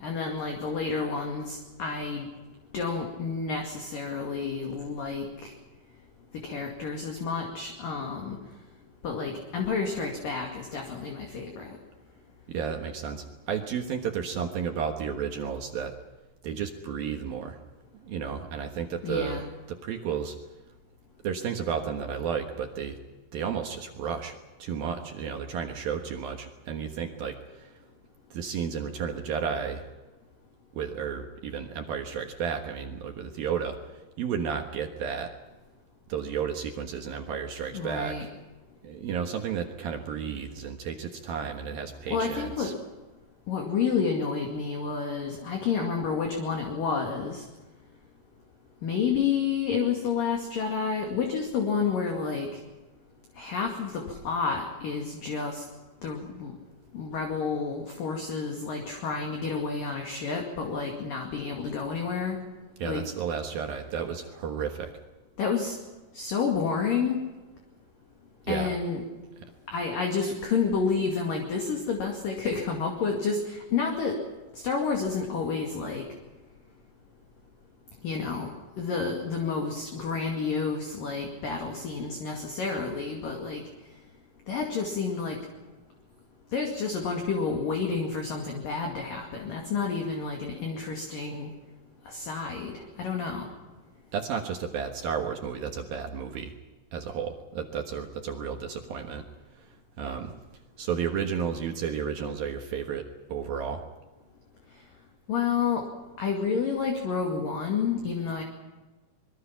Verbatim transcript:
And then like the later ones, I don't necessarily like the characters as much. Um, but like Empire Strikes Back is definitely my favorite. Yeah, that makes sense. I do think that there's something about the originals that they just breathe more, you know, and I think that the yeah. the prequels, there's things about them that I like, but they, they almost just rush too much. You know, they're trying to show too much. And you think like the scenes in Return of the Jedi with, or even Empire Strikes Back, I mean, like with Yoda, you would not get that, those Yoda sequences in Empire Strikes right. Back. You know, something that kind of breathes and takes its time and it has patience. Well, I think what, what really annoyed me was, I can't remember which one it was. Maybe it was The Last Jedi, which is the one where like half of the plot is just the rebel forces like trying to get away on a ship, but like not being able to go anywhere. Yeah, like, that's The Last Jedi. That was horrific. That was so boring. Yeah. And yeah. I, I just couldn't believe, and like this is the best they could come up with. Just not that Star Wars isn't always like, you know, the the most grandiose like battle scenes necessarily, but like that just seemed like there's just a bunch of people waiting for something bad to happen. That's not even like an interesting aside. I don't know. That's not just a bad Star Wars movie. That's a bad movie as a whole. That that's a that's a real disappointment. Um, so the originals, you'd say the originals are your favorite overall? Well, I really liked Rogue One, even though I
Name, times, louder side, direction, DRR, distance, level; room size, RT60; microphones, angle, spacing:
voice 1, 0.0-2.3 2.7-5.5 6.3-8.4 9.0-11.8 19.0-19.4 37.7-38.3 42.1-42.8 43.5-47.4 48.8-52.6 53.4-55.6 56.0-56.5 56.9-62.4 62.8-63.0 65.4-65.8 66.1-67.2 68.5-69.0 69.7-74.2 74.5-76.1 78.0-78.5 78.8-83.6 84.5-85.4 86.5-91.5 92.0-93.5 105.3-105.8 106.2-108.4, left 5 dB, 50° left, 1 dB, 3.4 m, -30 dB
voice 2, 12.5-16.0 16.4-17.6 18.0-19.4 19.7-20.4 21.2-23.0 23.3-27.7 28.3-29.8 30.7-33.8 34.2-35.3 36.1-38.3 38.8-42.7 62.8-64.9 68.5-68.7 94.1-96.5 96.9-99.3 100.0-100.4 100.8-103.8, right 7 dB, 65° right, 4 dB, 2.4 m, -32 dB
25.5 x 23.0 x 5.9 m, 1.2 s
omnidirectional pair, 6.0 m